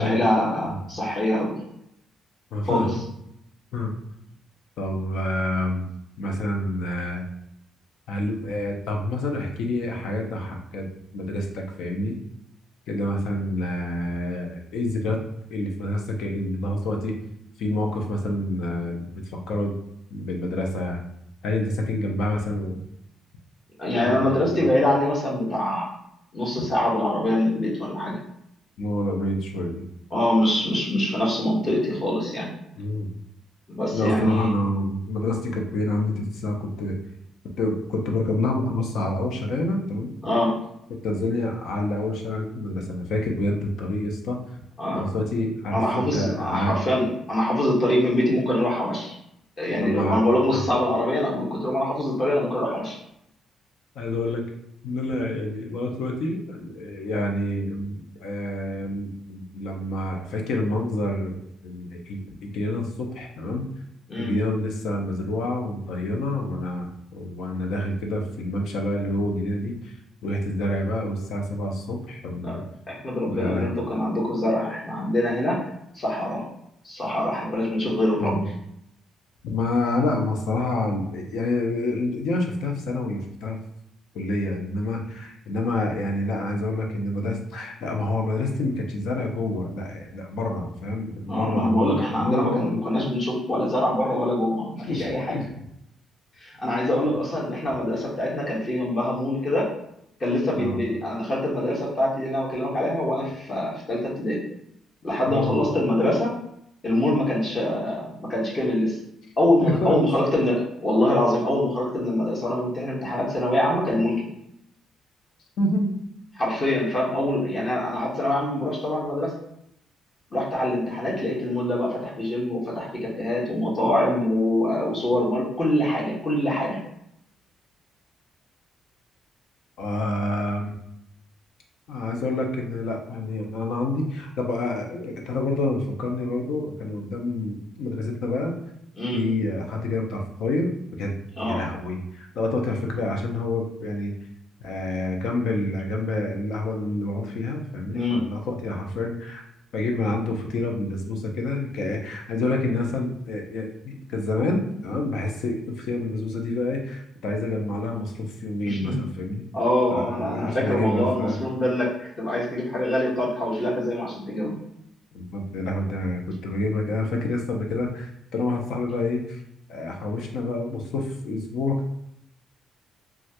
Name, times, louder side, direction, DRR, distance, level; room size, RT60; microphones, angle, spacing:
voice 1, 0.0-1.6 2.7-3.0 23.8-25.9 26.3-28.2 30.1-32.5 33.7-34.5 40.2-40.6 44.8-45.1 45.7-49.2 49.6-53.0 64.1-64.3 72.4-72.6 72.9-75.6 75.9-76.4 76.8-78.5 91.3-95.4 96.4-99.7 100.2-104.4 105.0-106.4 106.8-109.0 109.4-114.3 116.4-119.3 120.3-126.8 139.0-139.2 141.4-141.6 147.9-148.2 158.6-159.0 159.5-164.6, left 1 dB, 35° left, -4 dB, 1.1 m, -24 dB
voice 2, 2.5-3.0 3.7-3.9 4.8-5.9 6.2-7.2 8.1-10.9 11.1-12.2 12.9-15.2 15.5-17.1 17.6-19.7 20.1-21.0 21.4-22.8 24.0-24.6 28.8-29.8 32.8-33.1 33.9-37.0 37.6-40.4 41.0-44.4 44.9-46.7 49.8-50.2 50.5-50.6 54.0-54.4 54.8-61.3 61.6-63.7 64.2-69.9 70.2-72.6 73.3-73.7 78.2-78.5 79.4-83.6 84.1-92.8 94.9-95.4 97.0-97.1 100.6-100.8 105.3-105.6 109.6-110.1 115.6-116.0 129.8-130.8 131.9-138.5 139.1-140.7 141.0-141.2 141.4-144.1 144.6-149.4 149.7-159.4 159.9-161.4 165.1-169.4 169.7-171.8, left 2 dB, 75° left, 2 dB, 0.6 m, -28 dB
3.0 x 2.4 x 2.9 m, 0.76 s
cardioid pair, 90°, 0 cm